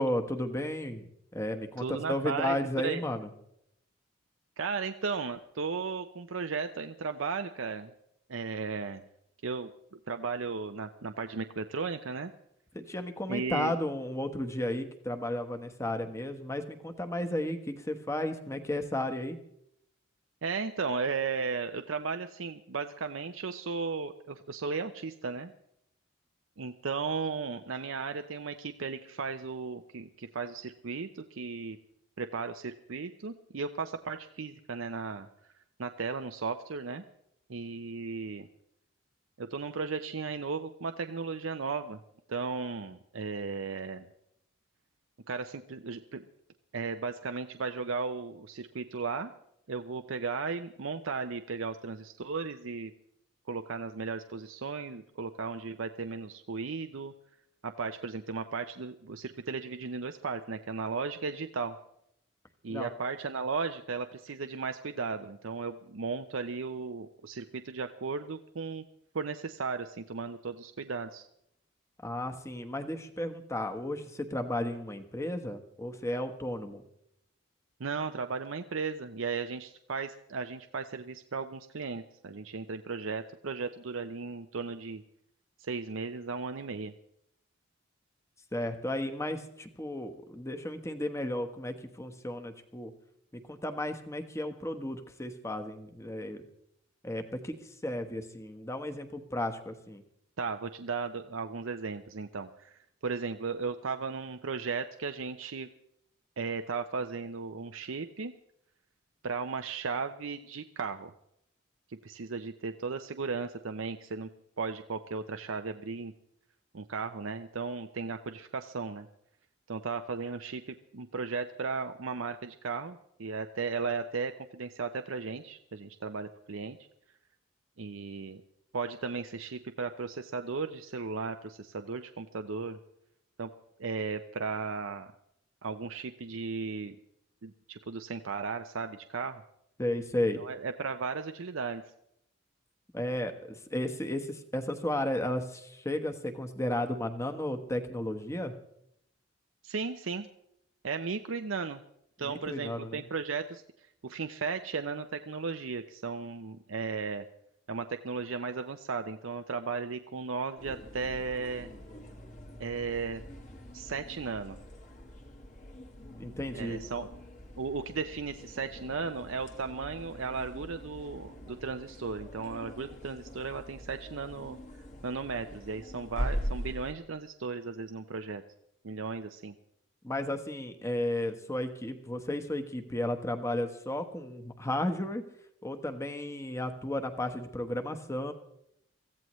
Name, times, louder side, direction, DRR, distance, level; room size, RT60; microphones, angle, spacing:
voice 1, 0.0-3.3 12.7-19.4 62.7-62.9 72.0-76.8 88.5-92.9 93.3-96.4 97.0-100.0 139.8-140.4 142.9-148.5 152.2-153.0 166.2-166.8 180.0-185.2 185.6-188.3, left 1 dB, 15° left, 7 dB, 1.1 m, -34 dB
voice 2, 1.8-2.6 2.8-3.0 4.6-7.9 8.3-9.0 9.4-9.7 10.1-12.3 13.3-13.7 20.4-25.5 26.6-31.8 32.2-35.3 35.8-37.0 37.5-38.5 39.4-42.0 42.3-44.1 45.3-46.2 46.7-49.3 49.7-52.9 53.5-57.1 57.6-61.7 62.6-68.8 69.1-71.3 77.8-85.0 85.6-86.9 100.4-105.7 106.4-108.3 109.2-111.1 112.0-114.3 114.6-116.1 116.7-119.1 119.7-126.9 127.8-128.4 128.7-132.8 133.4-133.5 133.8-135.1 135.6-137.0 137.4-139.4 140.4-141.8 149.6-150.3 150.8-151.8 152.2-157.2 157.7-161.7 162.6-163.2 163.7-164.6 166.5-167.1 167.6-174.6 175.0-178.4 178.8-179.5, right 4 dB, 80° right, 8 dB, 0.7 m, -35 dB
sound 1, 160.6-176.9, equal, 40° left, 1.8 m, -42 dB
23.5 x 15.5 x 3.1 m, 0.77 s
head